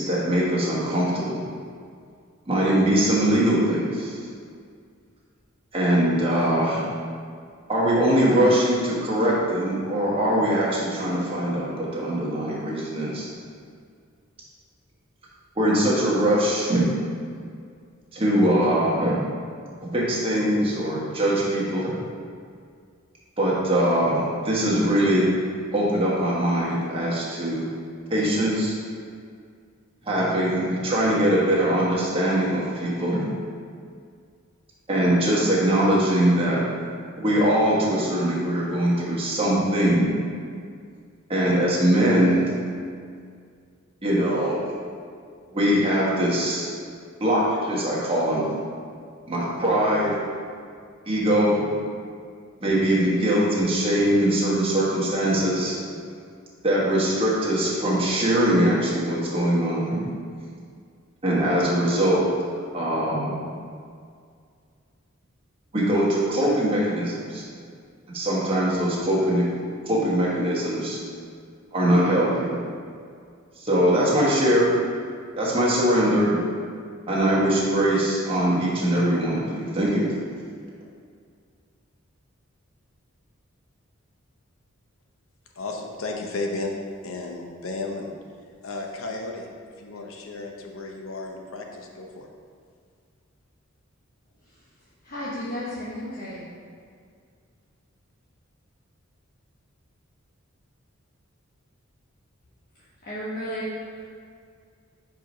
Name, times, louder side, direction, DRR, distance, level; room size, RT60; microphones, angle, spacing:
voice 1, 0.0-1.5 2.5-4.2 5.7-6.8 7.7-13.3 15.6-16.9 18.1-19.2 19.9-22.0 23.4-25.3 25.7-27.7 28.1-28.7 30.0-33.2 34.9-36.6 37.2-40.1 41.3-42.5 44.0-44.6 45.5-46.7 47.2-48.5 49.3-50.2 51.1-51.7 52.6-55.8 56.6-60.0 61.2-62.2 62.7-63.5 65.7-67.4 68.1-69.5 69.8-71.0 71.7-72.6 73.6-74.7 75.4-76.4 77.1-80.1, right 1 dB, 25° right, -6 dB, 1.4 m, -22 dB
voice 2, 85.6-86.7 87.0-88.1 88.6-89.5 89.8-92.3, left 3 dB, 75° left, 2 dB, 0.8 m, -33 dB
voice 3, 95.0-96.4 103.0-104.0, equal, 50° left, -10 dB, 1.2 m, -33 dB
4.8 x 4.7 x 5.3 m, 2.2 s
head